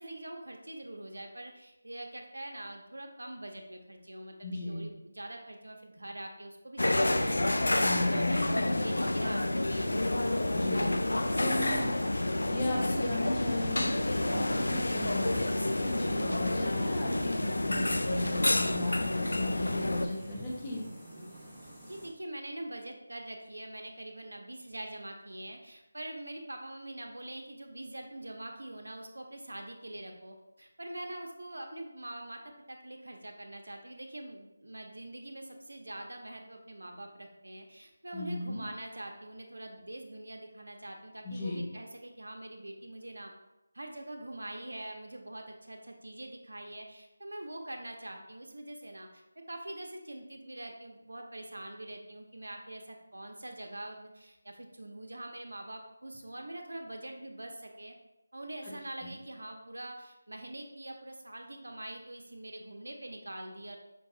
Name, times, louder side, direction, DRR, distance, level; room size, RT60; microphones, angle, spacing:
voice 1, 0.0-8.5 8.8-10.5 11.3-11.9 12.4-12.7 21.1-21.4 21.9-43.3 43.7-58.0 58.3-63.8, right 1 dB, 85° right, 3 dB, 0.7 m, -44 dB
voice 2, 4.4-4.8 7.8-8.8 10.5-11.0 11.4-11.9 12.5-17.3 17.6-20.9 38.1-38.6 41.2-41.6 58.6-58.7 59.0-59.1, left 1 dB, 25° left, -4 dB, 1.0 m, -35 dB
sound 1, 6.8-20.1, left 1 dB, 85° left, 0.4 m, -29 dB
sound 2, 9.9-22.1, right 1 dB, ahead, 1.3 m, -50 dB
5.5 x 2.7 x 2.7 m, 0.97 s
figure-of-eight pair, 165°, 0 cm